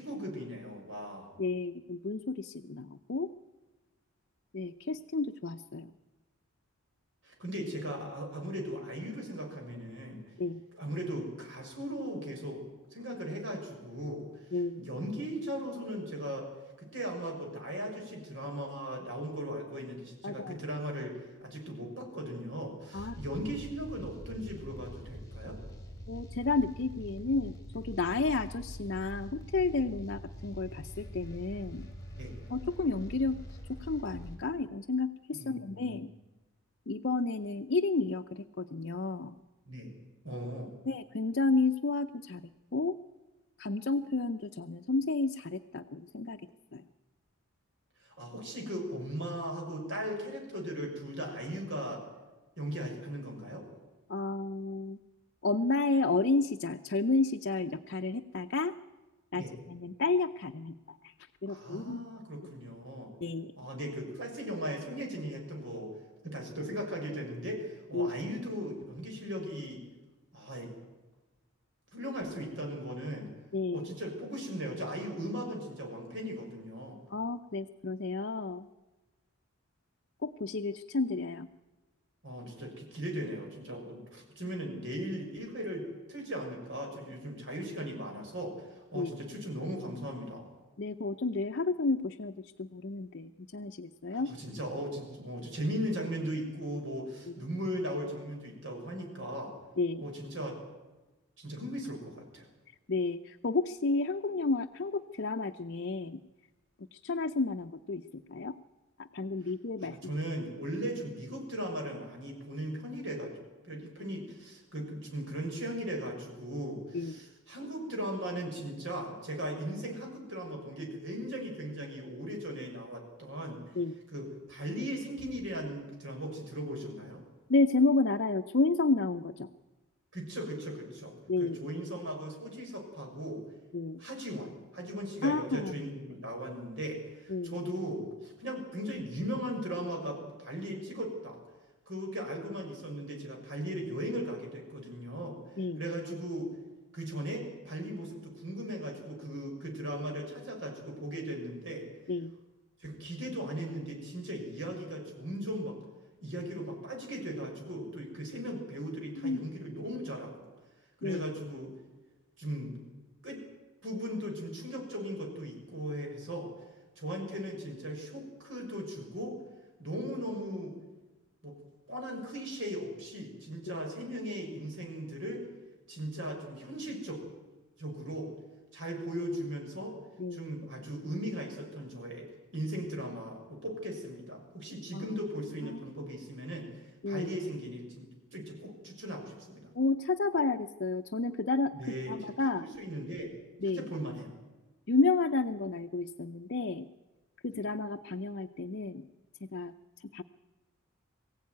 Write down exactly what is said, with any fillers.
구 급이네요. 와. 네, 문소리 씨도 나오고, 네, 캐스팅도 좋았어요. 근데 제가 아무래도 아이유를 생각하면은 네. 아무래도 가수로 계속 생각을 해가지고 네. 연기자로서는 제가 그때 아마 뭐 나의 아저씨 드라마 나온 걸로 알고 있는데 제가 맞아요. 그 드라마를 아직도 못 봤거든요. 아, 연기 실력은 어떤지 물어봐도 될까요? 어, 제가 느끼기에는 저도 나의 아저씨나 호텔 델 루나 같은 걸 봤을 때는 네. 어, 조금 연기력 부족한 거 아닌가? 이런 생각도 했었는데 음, 이번에는 일 인 이 역을 했거든요. 네. 어, 네, 굉장히 소화도 잘했고 감정 표현도 저는 섬세히 잘했다고 생각이 됐어요. 아, 혹시 그 엄마하고 딸 캐릭터들을 둘 다 아이유가 연기하는 건가요? 어, 엄마의 어린 시절, 젊은 시절 역할을 했다가 네. 나중에는 딸 역할을 했다가 이렇게 아, 그렇군요. 네, 아, 네, 그 클래식 영화에 손예진이 했던 거 다시 또 생각하게 되는데, 어, 네, 아이유도 연기 실력이 아, 훌륭할 수 있다는 거는 어, 네. 진짜 보고 싶네요. 저 아이유 음악은 진짜 왕팬이거든요. 어, 그래서 그러세요. 꼭 보시길 추천드려요. 아, 진짜 기, 기대되네요. 진짜 어쩌면은 내일 일 회를 틀지 않을까. 저 요즘 자유 시간이 많아서 어, 네, 진짜 추천 너무 감사합니다. 네, 그거 좀 내일 하루 종일 보셔야 될지도 모르는데 괜찮으시겠어요? 아, 진짜, 어, 진짜, 어, 저 재미있는 장면도 있고, 뭐, 눈물 나올 장면도 있다고 하니까, 어, 네, 진짜, 진짜 흥미스러울 것 같아요. 네. 그럼 혹시 한국 영화, 한국 드라마 중에 뭐 추천하실 만한 것도 있을까요? 아, 방금 리뷰에 아, 말씀, 저는 원래 좀 미국 드라마를 많이 보는 편이래가지고, 편이, 편이, 그, 그 좀 그런 취향이래가지고, 네, 한국 드라마는 진짜 제가 인생 한국 드라마 본 게 굉장히 굉장히 오래전에 나왔던 네. 그 발리에 생긴 일이라는 드라마 혹시 들어보셨나요? 네, 제목은 알아요. 조인성 나온 거죠. 그쵸, 그쵸, 그쵸. 그 네, 조인성하고 소지섭하고 네. 하지원, 하지원 씨가 아, 여자 주인공 나왔는데 네, 저도 그냥 굉장히 유명한 드라마가 발리에 찍었다. 그렇게 알고만 있었는데 제가 발리에 여행을 가게 됐거든요. 네. 그래가지고 그 전에 발리 모습도 궁금해가지고 그, 그 드라마를 찾아가지고 보게 됐는데 네. 제가 기대도 안 했는데 진짜 이야기가 점점 막 이야기로 막 빠지게 돼가지고 또 그 세 명 배우들이 다 연기를 너무 잘하고 네. 그래가지고 좀 끝 부분도 좀 충격적인 것도 있고 해서 저한테는 진짜 쇼크도 주고 너무너무 뭐 뻔한 클리셰 없이 진짜 세 명의 인생들을 진짜 좀 현실적으로 잘 보여주면서 네. 좀 아주 의미가 있었던 저의 인생 드라마로 뽑겠습니다. 혹시 아, 지금도 볼 수 있는 방법이 있으면은 네. 발리에 생긴 일 진짜 꼭 추천하고 싶습니다. 오, 찾아봐야겠어요. 저는 그, 드라, 그 네, 찾아볼 드라마가 수 있는데 진짜 네, 볼만해요. 유명하다는 건 알고 있었는데 그 드라마가 방영할 때는 제가 참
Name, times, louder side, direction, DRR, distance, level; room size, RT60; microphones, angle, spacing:
voice 1, 0.0-1.3 7.2-10.2 10.7-12.6 12.9-14.3 14.8-16.5 16.8-25.6 32.1-32.3 35.3-36.1 39.7-39.9 40.2-40.7 48.0-52.0 52.6-53.7 59.3-59.5 61.5-63.1 63.6-66.0 66.2-69.8 70.3-70.7 71.9-73.3 73.7-77.0 82.2-90.4 94.1-99.6 100.0-100.6 101.4-102.5 109.9-113.3 113.6-123.6 124.1-127.2 130.1-133.4 134.0-141.4 141.9-145.4 145.8-146.5 146.9-151.9 152.8-155.8 156.2-160.5 161.0-161.7 162.4-162.8 163.2-163.4 163.8-166.5 167.0-169.4 169.8-170.8 171.4-171.5 171.9-175.5 175.9-177.2 177.8-178.3 178.7-180.0 180.3-182.3 182.5-186.7 187.1-189.7 191.8-192.1 192.4-193.3 193.6-194.3, equal, 70° right, 1 dB, 6.3 m, -38 dB
voice 2, 1.4-3.3 4.5-5.9 10.4-10.6 14.5-14.9 20.2-20.6 22.9-23.2 26.1-31.9 32.5-33.4 33.8-36.1 36.9-39.3 40.9-42.4 42.7-43.0 43.6-46.4 46.7-46.8 54.1-55.0 55.4-58.7 59.3-61.1 61.4-62.0 63.2-63.5 67.9-68.1 73.5-73.9 77.1-78.7 80.2-81.5 88.9-89.1 90.8-94.3 99.8-100.0 102.9-106.2 106.9-108.0 108.3-108.5 109.0-110.2 116.9-117.2 123.8-123.9 127.5-129.5 131.3-131.6 133.7-134.0 135.2-135.7 137.3-137.5 145.6-145.8 152.1-152.3 159.2-159.4 161.0-161.2 173.7-173.8 180.2-180.4 184.9-185.2 185.7-185.9 187.0-187.3 189.7-191.7 192.1-192.7 193.6-193.8 194.9-196.9 197.4-199.1 199.4-199.7 200.1-200.2, left 3 dB, 55° left, 5 dB, 0.6 m, -31 dB
sound 1, 23.0-34.4, equal, 15° left, 4.5 m, -45 dB
22.5 x 15.5 x 9.5 m, 1.1 s
head